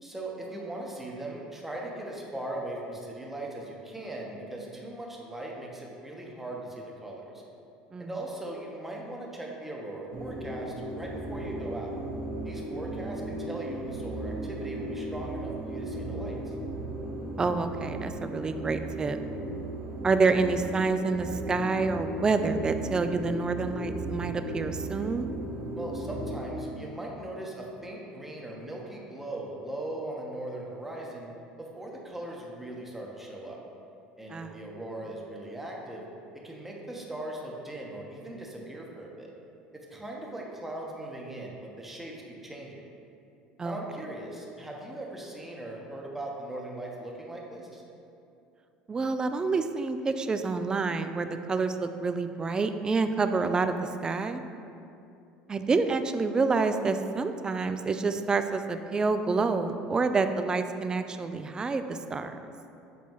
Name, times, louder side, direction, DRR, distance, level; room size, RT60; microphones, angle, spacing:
voice 1, 0.0-7.3 8.0-11.9 12.4-16.4 25.7-31.3 31.6-33.6 34.2-36.0 36.4-39.3 39.9-42.8 43.6-47.8, right 1 dB, 5° right, -2 dB, 1.0 m, -39 dB
sound 1, 10.1-26.5, right 1 dB, 50° right, 1.2 m, -36 dB
voice 2, 17.4-19.2 20.0-25.3 34.3-34.6 43.6-43.8 48.9-54.4 55.5-62.3, right 4 dB, 25° right, 9 dB, 0.3 m, -28 dB
7.3 x 4.1 x 3.1 m, 2.7 s
supercardioid pair, 95°, 3 cm